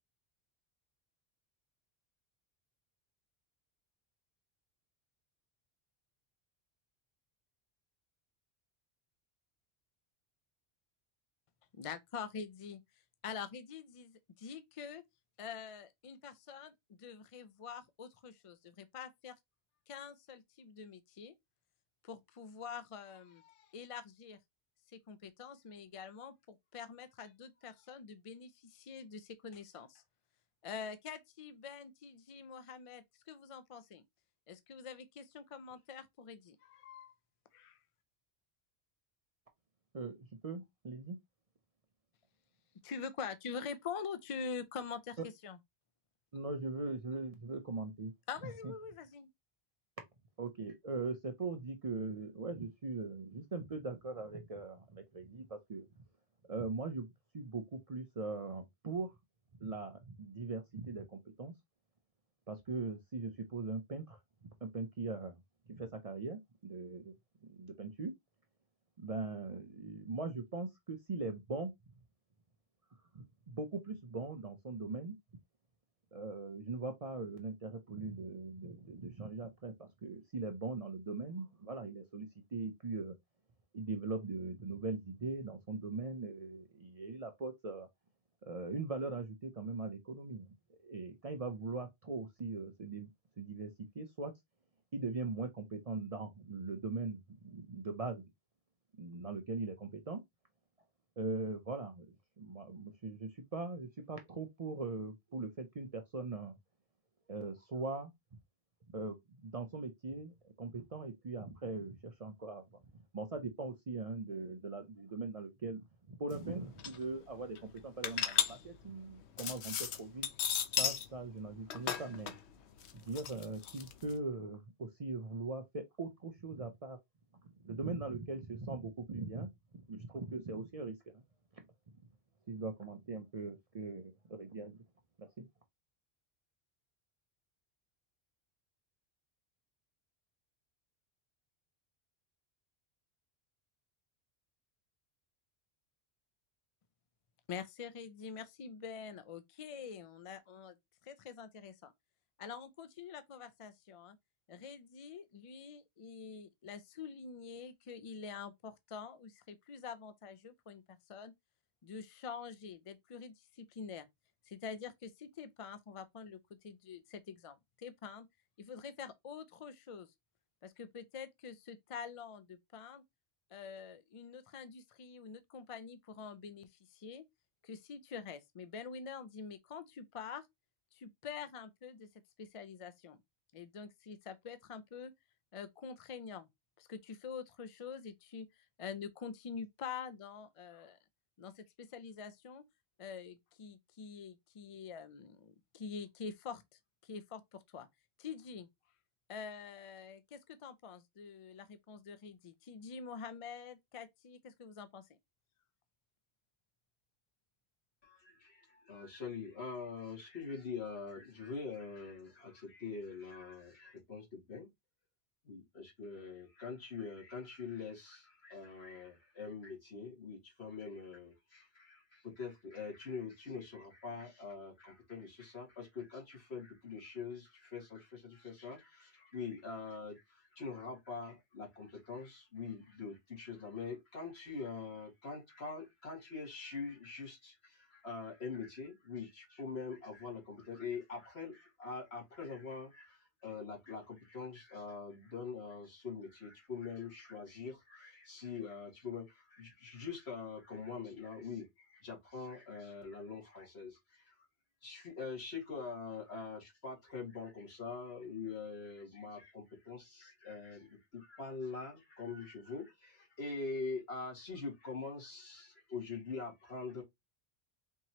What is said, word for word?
D'accord, il dit. Alors, il dit, dit, dit que euh, une personne devrait voir autre chose, devrait pas faire qu'un seul type de métier pour pouvoir euh, élargir ses compétences, mais également pour permettre à d'autres personnes de bénéficier de ses connaissances. Euh, Cathy, Ben, Tiji, Mohamed, qu'est-ce que vous en pensez? Est-ce que vous avez questions, commentaires pour Eddy? euh, Je peux, Lydie? Tu veux quoi? Tu veux répondre ou tu commentaires, euh, questions? Non, je veux, je veux, je veux commenter. Ah, vas-y, oui, oui, vas-y. Ok, euh, c'est pour dire que ouais, je suis euh, juste un peu d'accord avec, euh, avec Eddy parce que euh, moi, je suis beaucoup plus euh, pour la diversité des compétences. Parce que si je suppose un peintre, un peintre qui, a, qui fait sa carrière de, de peinture, ben, moi, je pense que s'il est bon, beaucoup plus bon dans son domaine, Euh, je ne vois pas euh, l'intérêt pour lui de, de, de, de changer après, parce que s'il est bon dans le domaine, voilà, il est sollicité et puis euh, il développe de, de nouvelles idées dans son domaine euh, et il apporte euh, une valeur ajoutée quand même à l'économie. Et quand il va vouloir trop aussi euh, se, se diversifier, soit il devient moins compétent dans le domaine de base dans lequel il est compétent. Euh, voilà, moi, je ne suis pas, je suis pas trop pour, euh, pour le fait qu'une personne euh, soit euh, dans son métier compétent et puis après euh, cherche encore à avoir. Bon, ça dépend aussi hein, de, de la, du domaine dans lequel, pour un peintre, qui veut avoir des compétences, par exemple dans le marketing, comment vendre tes produits, ça, ça je n'en dis pas, mais dire euh, qu'il peut euh, aussi vouloir faire autre chose à part le domaine dans lequel il se sent beaucoup plus bien, je trouve que c'est aussi un risque. Hein. Si je dois commenter un peu ce que Eddy a dit. Merci. Merci Eddy, merci Ben. Ok, on a, on, très très intéressant. Alors on continue la conversation. Hein. Eddy, lui, il a souligné qu'il est important ou il serait plus avantageux pour une personne de changer, d'être pluridisciplinaire. C'est-à-dire que si tu es peintre, on va prendre le côté de cet exemple, tu es peintre, il faudrait faire autre chose. Parce que peut-être que ce talent de peindre, euh, une autre industrie ou une autre compagnie pourra en bénéficier que si tu restes. Mais Ben Winner dit, mais quand tu pars, tu perds un peu de cette spécialisation. Et donc, si, ça peut être un peu euh, contraignant parce que tu fais autre chose et tu euh, ne continues pas dans... Euh, dans cette spécialisation euh, qui, qui, qui, euh, qui, qui est forte, qui est forte pour toi. Tiji, euh, qu'est-ce que tu en penses de la réponse de Eddy? Tiji, Mohamed, Cathy, qu'est-ce que vous en pensez? Euh, salut. Euh, ce que je veux dire, euh, je vais euh, accepter la réponse de Ben. Oui, parce que quand tu, euh, quand tu laisses euh, un métier, oui, tu vas même euh, peut-être euh, tu, ne, tu ne seras pas euh, compétent sur ça, parce que quand tu fais beaucoup de choses, tu fais ça, tu fais ça, tu fais ça, oui, euh, tu n'auras pas la compétence, oui, de toutes choses. Mais quand tu, euh, quand, quand, quand tu es sur juste euh, un métier, oui, tu peux même avoir la compétence. Et après, à, après avoir euh, la, la compétence euh, d'un euh, seul métier, tu peux même choisir si euh, tu peux même, juste euh, comme moi maintenant, oui, j'apprends euh, la langue française. Je, suis, euh, je sais que euh, euh, je ne suis pas très bon comme ça, euh, ma compétence euh, n'est pas là comme je veux. Et euh, si je commence aujourd'hui à apprendre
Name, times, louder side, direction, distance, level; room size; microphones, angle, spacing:
voice 1, 11.7-12.8 13.2-15.0 15.4-19.3 19.9-21.3 22.0-24.4 24.9-30.0 30.6-34.0 34.5-37.1 37.5-37.8 42.8-45.6 48.3-49.3 147.5-150.8 151.0-151.9 152.4-154.2 154.5-160.8 161.1-161.3 161.8-164.1 164.5-166.4 166.6-168.3 168.6-170.1 170.6-173.0 173.5-177.2 177.6-180.4 180.9-182.1 182.4-183.2 183.5-185.1 185.5-186.5 186.8-188.5 188.8-191.0 191.4-192.6 193.0-196.6 197.0-197.9 198.2-198.7 199.3-205.0, left 6 dB, 55° left, 0.4 m, -46 dB
voice 2, 39.9-41.2 46.3-48.1 48.6-48.7 50.4-55.9 56.5-57.1 57.3-59.1 59.6-61.5 62.5-64.2 64.6-65.4 65.7-67.1 67.4-68.1 69.0-71.7 73.1-75.1 76.1-83.1 83.7-87.9 88.4-90.5 90.8-93.1 93.4-94.3 94.9-98.2 99.0-100.2 101.2-106.5 107.3-108.1 108.9-112.6 113.1-120.3 120.8-122.3 122.9-127.0 127.6-129.5 129.9-131.2 132.5-134.8 135.2-135.5, right 3 dB, 40° right, 0.6 m, -40 dB
sound 1, 116.3-116.4 116.6-117.0 117.5-121.1 121.4-124.1, left 9 dB, 90° left, 0.9 m, -35 dB
voice 3, 208.0-214.7 215.4-254.3 254.8-267.0, left 5 dB, 75° left, 2.3 m, -44 dB
4.5 x 3.0 x 2.8 m
omnidirectional pair, 1.1 m